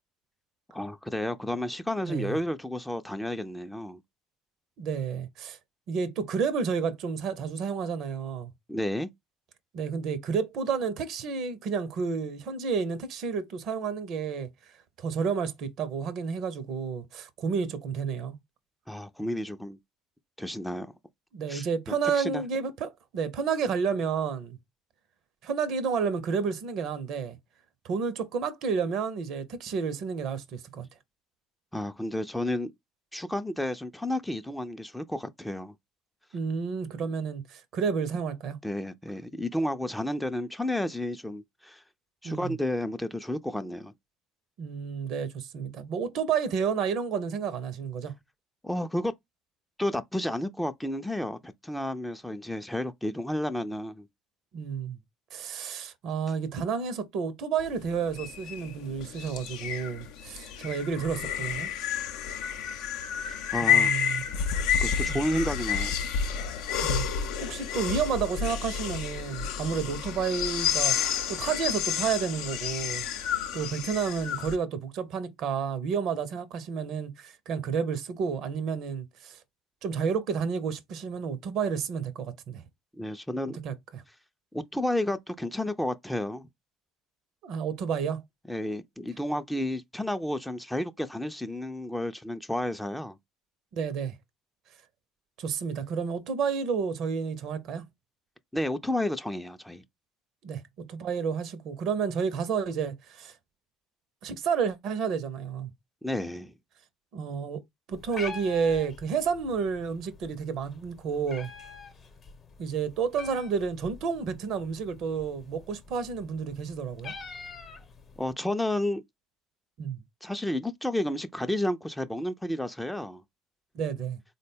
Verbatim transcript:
아, 그래요? 그러면 시간을 좀 네, 여유를 두고서 다녀야겠네요. 네. 이게 또 그랩을 저희가 좀 사- 자주 사용하잖아요. 네. 네, 근데 그랩보다는 택시, 그냥 그 현지에 있는 택시를 또 사용하는 게 더 저렴할 수도 있다고 하긴 해가지고 고민이 조금 되네요. 아, 고민이 조금 되시나요? 네, 이제 그 편한 택시나, 게, 편, 네, 편하게 가려면, 편하게 이동하려면 그랩을 쓰는 게 나은데, 돈을 조금 아끼려면 이제 택시를 쓰는 게 나을 수도 있을 것 같아요. 아, 근데 저는 휴가인데 좀 편하게 이동하는 게 좋을 것 같아요. 음, 그러면은 그랩을 사용할까요? 네, 네. 이동하고 자는 데는 편해야지 좀 음, 휴가인데 아무데도 좋을 것 같네요. 음, 네, 좋습니다. 뭐 오토바이 대여나 이런 거는 생각 안 하시는 거죠? 어, 그것도 나쁘지 않을 것 같기는 해요. 베트남에서 이제 자유롭게 이동하려면은, 음. 아, 이게 다낭에서 또 오토바이를 대여해서 쓰시는 분들이 있으셔가지고, 제가 얘기를 들었었거든요. 아, 음, 그것도 좋은 생각이네요. 네. 혹시 또 위험하다고 생각하시면은, 아무래도 오토바이가 또 타지에서 또 타야 되는 거고, 또 베트남은 거리가 또 복잡하니까 위험하다 생각하시면은, 그냥 그랩을 쓰고, 아니면은 좀 자유롭게 다니고 싶으시면 오토바이를 쓰면 될 것 같은데. 네, 저는 어떻게 할까요? 오토바이가 또 괜찮을 것 같아요. 아, 오토바이요? 예, 이동하기 편하고 좀 자유롭게 다닐 수 있는 걸 저는 좋아해서요. 네네. 좋습니다. 그러면 오토바이로 저희 정할까요? 네, 오토바이로 정해요, 저희. 네, 오토바이로 하시고, 그러면 저희 가서 이제 식사를 하셔야 되잖아요. 네. 어, 보통 여기에 그 해산물 음식들이 되게 많고, 이제 또 어떤 사람들은 전통 베트남 음식을 또 먹고 싶어 하시는 분들이 계시더라고요. 어, 저는 음, 사실 이국적인 음식 가리지 않고 잘 먹는 편이라서요. 네네.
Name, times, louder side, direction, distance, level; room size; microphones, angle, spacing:
voice 1, 0.7-4.0 8.7-9.1 18.9-19.8 20.4-20.9 21.5-21.7 22.2-22.4 31.7-32.7 33.1-35.7 38.6-41.8 42.2-43.9 48.6-49.1 49.8-54.1 63.3-63.9 64.8-65.9 83.0-83.6 84.5-86.5 88.5-93.2 98.5-99.8 106.0-106.5 118.2-119.0 120.2-123.2, left 1 dB, 5° left, 0.4 m, -31 dB
voice 2, 2.0-2.4 4.8-5.6 5.9-8.5 9.7-14.5 15.0-18.4 21.3-24.6 25.4-27.4 27.8-30.9 36.3-38.6 42.2-42.6 44.6-48.1 54.5-55.0 55.3-61.7 63.6-64.2 65.1-65.2 66.8-67.1 67.4-71.0 71.3-73.0 73.5-79.4 79.8-82.6 83.6-84.0 87.4-88.2 93.7-94.1 95.4-97.8 100.4-103.3 104.2-105.7 107.1-107.6 107.9-111.5 112.6-117.1 119.8-120.0 123.7-124.2, right 6 dB, 55° right, 0.6 m, -30 dB
sound 1, 57.6-74.6, left 7 dB, 65° left, 0.4 m, -30 dB
Meow, 107.9-118.3, left 4 dB, 35° left, 0.8 m, -46 dB
3.8 x 2.1 x 3.4 m
figure-of-eight pair, 60°, 0 cm